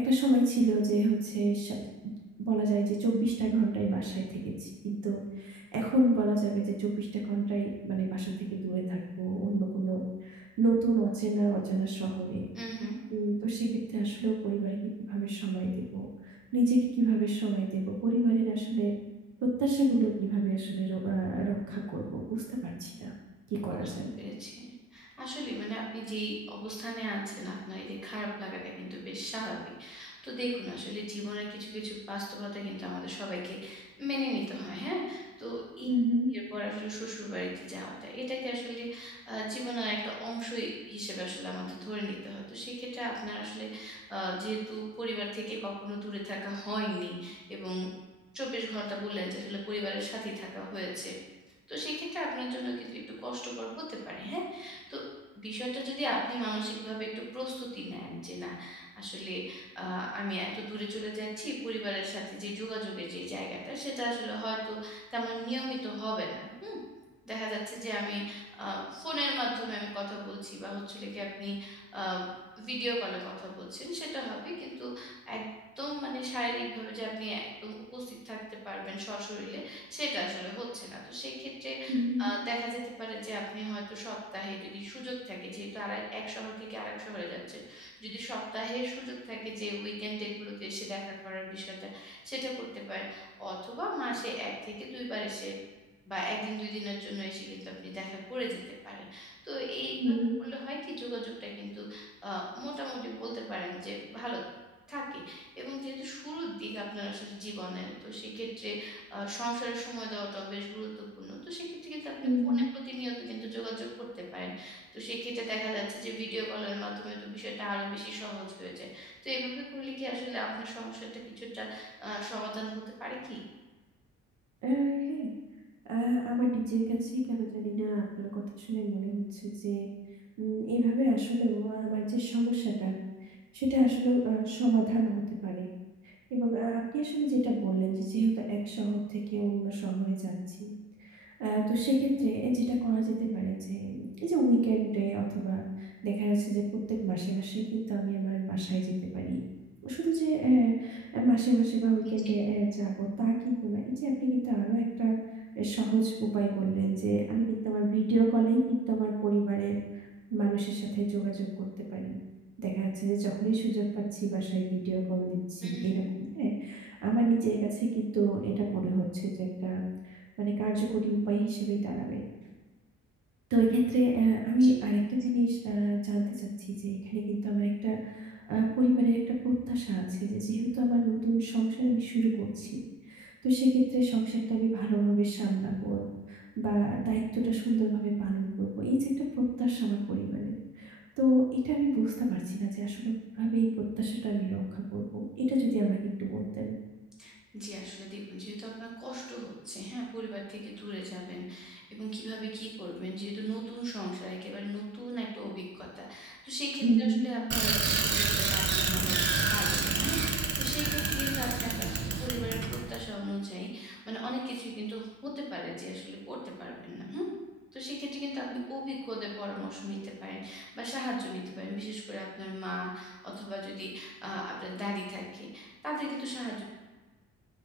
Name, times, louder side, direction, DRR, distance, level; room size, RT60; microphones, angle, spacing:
voice 1, 0.0-1.7 2.0-2.1 2.4-12.4 13.1-13.7 13.9-14.8 15.1-18.9 19.6-23.1 23.5-24.1 35.9-36.3 81.9-82.3 100.0-100.3 112.2-112.7 124.6-125.3 125.9-129.9 130.4-132.9 133.5-135.7 136.3-140.7 141.1-146.6 147.0-149.4 149.8-155.1 155.6-159.8 160.3-161.5 161.9-162.2 162.6-172.2 173.5-176.3 176.8-182.8 183.1-193.7 194.0-196.8 206.8-207.2, right 2 dB, 70° right, -1 dB, 0.7 m, -29 dB
voice 2, 12.5-13.0 23.7-23.9 24.2-35.9 36.3-47.9 48.3-51.1 51.7-55.0 55.3-66.8 67.2-72.3 72.6-95.5 96.1-100.1 100.4-104.4 104.9-123.4 152.1-152.2 165.6-166.0 174.6-174.8 197.2-211.9 212.2-217.3 217.7-226.6, equal, ahead, -5 dB, 1.2 m, -38 dB
Bicycle, 207.5-213.0, right 4 dB, 40° right, 0.4 m, -29 dB
3.3 x 3.2 x 3.1 m, 1.2 s
cardioid pair, 90°, 30 cm